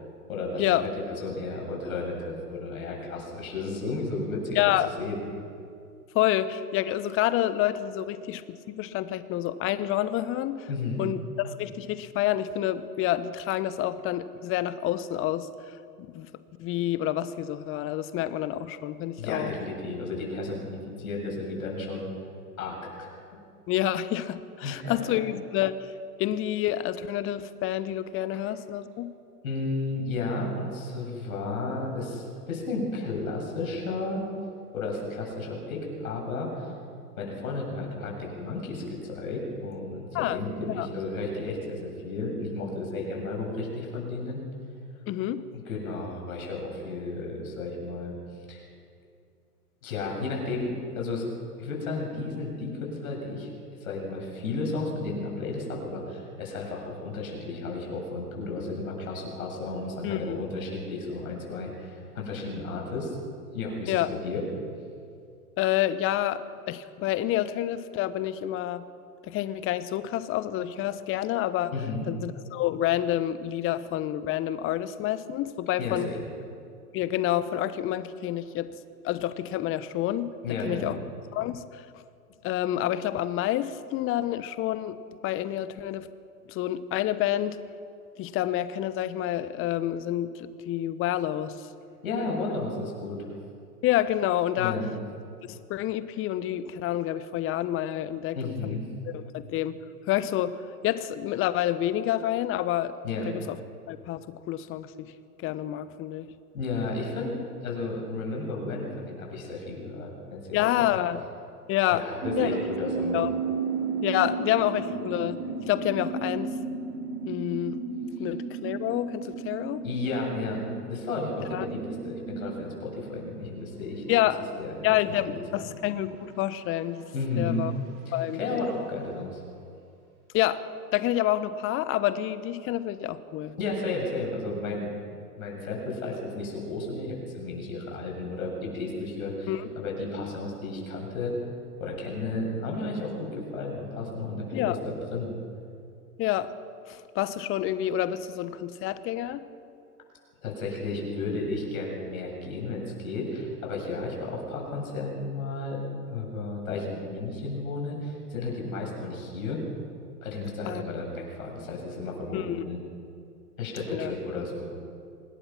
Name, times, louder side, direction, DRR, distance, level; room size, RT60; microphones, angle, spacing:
voice 1, 0.3-0.7 1.2-4.6 5.0-5.2 10.7-11.0 19.2-22.1 22.6-23.1 24.6-25.0 29.4-34.3 34.7-36.7 37.2-44.4 45.6-48.2 48.5-48.6 49.8-51.3 51.6-53.5 53.8-63.2 63.5-64.4 71.7-72.1 75.8-76.3 80.4-81.0 92.0-93.2 94.6-94.9 98.3-98.9 103.0-103.3 106.5-107.3 107.6-110.6 110.9-111.0 111.9-113.2 118.2-118.3 119.8-120.6 120.9-124.0 124.6-124.7 125.2-125.3 127.1-127.7 128.1-129.4 133.6-134.9 135.4-141.3 141.8-145.3 150.4-155.8 156.1-159.6 160.2-162.8 163.6-164.7, left 3 dB, 60° left, 0 dB, 7.9 m, -33 dB
voice 2, 4.5-4.9 6.1-8.4 8.7-10.7 11.0-15.5 16.1-16.3 16.6-19.5 23.7-25.9 26.2-29.1 40.1-40.4 40.8-40.9 45.1-45.4 60.0-60.4 63.9-64.2 65.6-68.8 69.2-71.8 72.1-76.1 76.9-78.8 79.0-80.4 80.6-81.0 81.3-81.8 82.4-85.0 85.2-86.1 86.5-87.6 88.2-91.5 93.8-94.8 95.5-98.8 99.0-99.8 100.1-102.9 103.2-103.6 103.9-105.1 105.4-106.3 110.5-111.2 111.7-112.1 112.4-112.6 113.1-113.3 114.0-115.4 115.7-116.5 117.3-117.8 118.2-119.8 121.5-121.6 124.1-124.4 124.8-127.1 127.4-127.7 128.1-128.6 130.3-130.6 130.9-133.5 139.5-139.7 144.5-144.8 146.2-146.5 146.9-149.4 160.7-160.8 162.3-162.6 163.9-164.1, left 13 dB, 30° left, 15 dB, 1.1 m, -28 dB
sound 1, 112.2-128.3, right 4 dB, 50° right, 4.2 m, -35 dB
26.5 x 20.5 x 6.1 m, 2.4 s
figure-of-eight pair, 100°, 46 cm